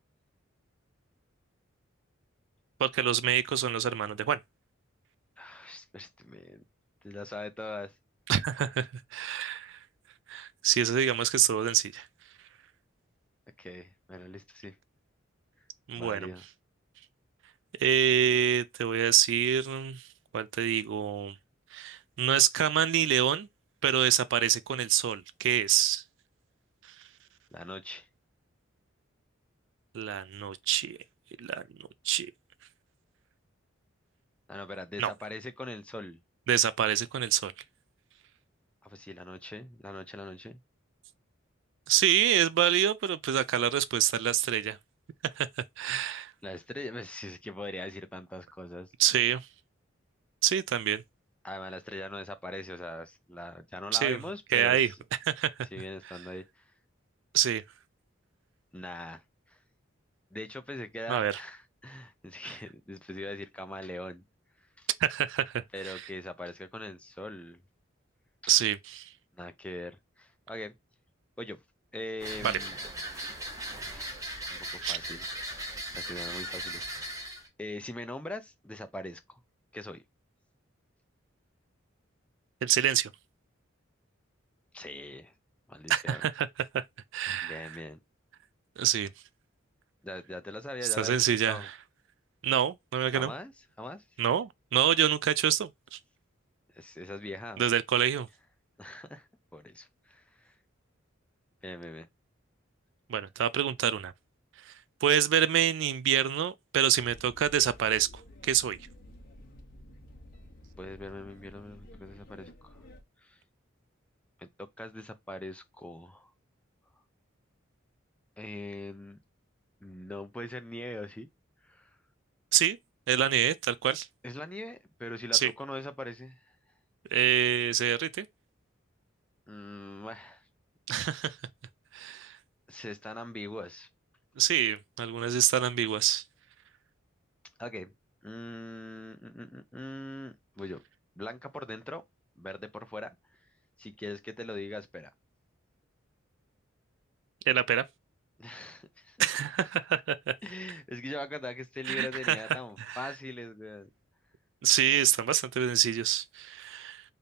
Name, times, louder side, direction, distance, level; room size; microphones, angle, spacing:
voice 1, 2.8-4.4 8.3-9.8 10.3-12.1 15.9-16.3 17.8-20.1 20.3-21.4 21.7-23.5 23.8-26.0 29.9-31.0 31.4-32.3 35.0-35.1 36.5-37.5 41.9-44.8 45.4-45.5 45.8-46.3 49.0-49.5 50.4-51.0 53.9-54.2 54.5-54.9 55.3-55.5 57.3-57.6 61.1-61.4 65.0-65.9 68.5-69.0 72.4-72.6 74.8-75.0 82.6-83.1 85.9-86.5 86.7-86.8 87.1-87.7 88.8-89.1 91.0-91.7 92.4-93.3 94.2-96.0 97.6-98.3 103.1-104.1 104.7-104.8 105.0-108.1 108.4-108.8 122.5-122.8 123.1-124.1 125.3-125.5 127.1-128.3 130.9-131.4 131.9-132.4 134.4-136.2 147.5-147.8 149.2-150.3 151.9-152.4 152.9-153.0 154.6-157.0, right 10 dB, 65° right, 0.3 m, -26 dB
voice 2, 5.4-6.6 7.0-8.0 13.6-14.8 15.9-16.4 27.5-28.1 34.5-36.2 38.8-40.6 46.4-48.9 51.4-55.0 55.7-56.7 58.7-59.6 60.3-64.2 64.6-64.9 65.7-67.6 68.4-68.5 69.3-70.7 71.4-71.6 71.9-72.8 73.2-73.4 73.8-74.1 74.5-75.3 75.6-77.3 77.6-79.4 79.7-80.0 84.7-85.3 85.7-86.2 87.4-88.0 90.0-91.7 93.1-93.5 93.8-94.1 96.7-97.7 98.8-100.5 101.6-102.1 110.8-112.8 113.2-113.4 114.4-116.3 118.4-119.2 119.8-121.3 121.6-122.0 124.2-126.5 129.5-130.5 132.7-133.9 137.6-137.9 138.2-140.8 141.2-142.0 142.4-143.2 143.8-145.1 148.4-149.2 150.4-153.9, left 1 dB, 5° left, 0.4 m, -42 dB
sound 1, 72.2-77.5, right 1 dB, 15° right, 0.9 m, -38 dB
sound 2, 107.0-113.0, left 1 dB, 45° left, 1.1 m, -52 dB
3.4 x 2.6 x 4.1 m
head